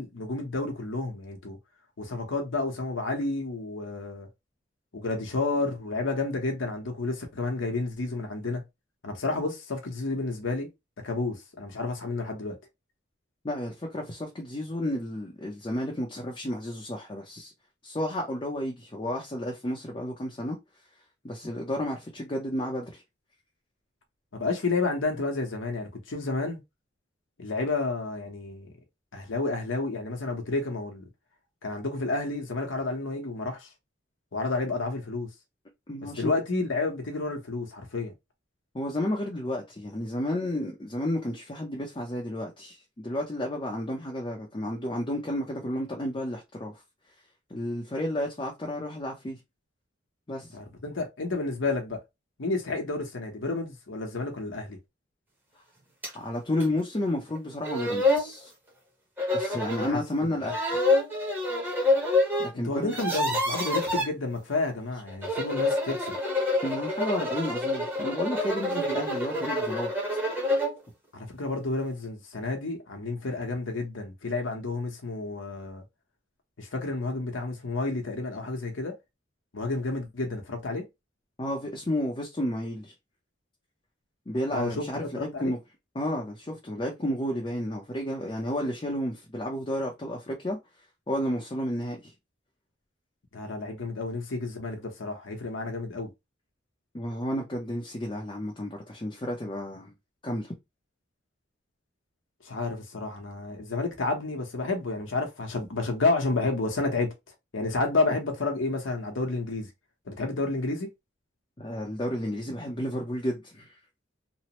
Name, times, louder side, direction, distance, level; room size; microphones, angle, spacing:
voice 1, 0.0-1.6 2.0-4.3 4.9-8.6 9.0-10.7 11.0-12.6 24.3-26.6 27.4-28.7 29.1-31.1 31.6-33.7 34.3-35.3 36.0-38.1 50.5-52.0 52.4-54.8 59.8-60.0 62.6-66.2 71.1-75.8 76.6-78.9 79.5-80.8 84.5-84.9 85.2-85.5 93.3-96.1 102.4-107.1 107.5-109.7 110.1-110.9, left 3 dB, 75° left, 0.8 m, -30 dB
voice 2, 13.4-17.5 17.8-20.6 21.2-23.0 35.9-36.3 38.7-46.8 47.5-49.4 50.3-50.5 56.1-58.5 59.3-60.8 62.4-62.9 66.6-69.9 81.4-82.9 84.3-85.6 85.9-90.6 91.1-92.1 96.9-99.9 100.2-100.6 111.6-113.7, left 1 dB, 25° left, 0.5 m, -32 dB
sound 1, 56.0-56.2 56.6-56.7 57.4-57.5 57.6-58.3 59.2-59.9 60.4-62.5 62.8-64.1 65.1-70.8, left 1 dB, 10° right, 0.9 m, -27 dB
3.0 x 2.0 x 2.9 m
head